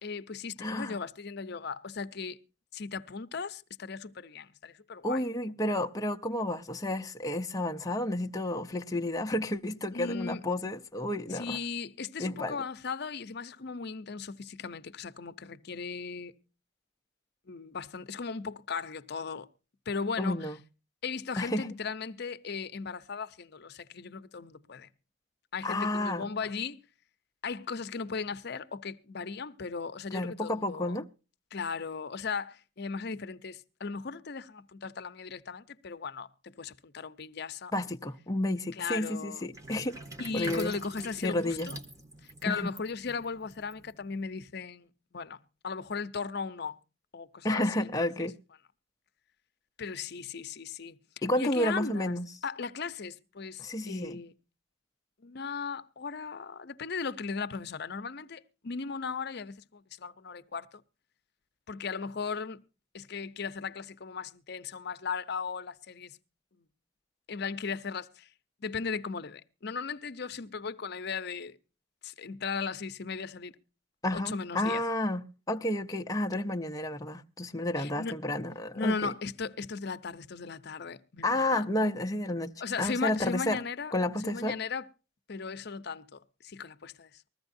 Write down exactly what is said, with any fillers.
Eh, pues sí, estoy yendo a yoga, estoy yendo a yoga. O sea que si te apuntas, estaría súper bien, estaría súper guay. Uy, uy, pero, pero ¿cómo vas? O sea, ¿es, es avanzado? Necesito flexibilidad porque he visto que hacen unas Mm, poses. Uy, no, sí, este es mi un poco espalda. avanzado y además es como muy intenso físicamente, o sea, como que requiere mm, bastante, es como un poco cardio todo. Pero Uy, bueno, no. he visto a gente literalmente eh, embarazada haciéndolo, o sea que yo creo que todo el mundo puede. Hay gente con el Ah, bombo allí, hay cosas que no pueden hacer o que varían, pero, o sea, yo creo que claro, todo poco el a poco, mundo, ¿no? claro, o sea, y además hay diferentes, a lo mejor no te dejan apuntarte a la mía directamente, pero bueno, te puedes apuntar a un Vinyasa, Básico, un basic. Sí, sí, sí, claro. sí. Y cuando Porque le coges así mi el rodilla. gusto, claro, a lo mejor yo si ahora vuelvo a cerámica también me dicen, bueno, a lo mejor el torno aún no, o cosas así, entonces, Ok. bueno. Pero sí, sí, sí, sí. ¿Y ¿Y a cuánto qué dura más o andas? menos? Ah, las clases, pues Sí, sí, sí. eh, una hora, depende de lo que le dé la profesora. Normalmente mínimo una hora y a veces como que se larga una hora y cuarto, porque a lo mejor es que quiere hacer la clase como más intensa o más larga o las series, en plan, quiere hacerlas, depende de cómo le dé. Normalmente yo siempre voy con la idea de entrar a las seis y media, salir ocho Ajá. menos diez. Ah, ok, ok. Ah, tú eres mañanera, ¿verdad? Tú siempre te levantabas No, temprano. no, Ah, no, ok. no, esto, esto es de la tarde, esto es de la tarde, me Ah, gusta. no, es así de la O noche. sea, Ah, soy, es el ma- soy atardecer. Con mañanera, la puesta soy de sol. mañanera, pero eso no tanto. Sí, con la puesta de sol.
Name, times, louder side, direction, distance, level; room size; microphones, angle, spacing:
voice 1, 0.0-2.4 2.7-5.2 9.9-10.5 11.3-16.4 17.5-19.5 19.9-20.5 21.0-24.9 25.5-26.8 27.4-31.0 31.5-37.7 38.7-39.4 40.2-41.8 42.2-45.4 45.6-46.8 47.1-48.3 49.8-51.0 51.4-52.2 52.4-54.3 55.2-60.8 61.7-62.6 62.9-66.2 66.6-66.7 67.3-68.3 68.6-71.6 72.0-73.6 74.1-74.8 77.8-78.2 78.7-81.6 82.6-83.9 84.2-84.9 85.3-87.2, left 5 dB, 55° left, 0.7 m, -37 dB
voice 2, 0.6-1.0 5.0-11.6 12.2-12.6 20.2-20.6 21.4-21.7 25.6-26.3 30.1-31.1 37.7-40.0 40.3-40.7 41.2-41.7 42.5-42.7 47.4-48.4 51.2-52.3 53.6-54.2 74.0-79.1 81.2-82.5 82.8-83.6 83.9-84.6, left 1 dB, 20° left, 0.6 m, -31 dB
Sink (filling or washing), 39.5-44.3, right 2 dB, 15° right, 1.2 m, -45 dB
20.5 x 14.5 x 2.6 m
head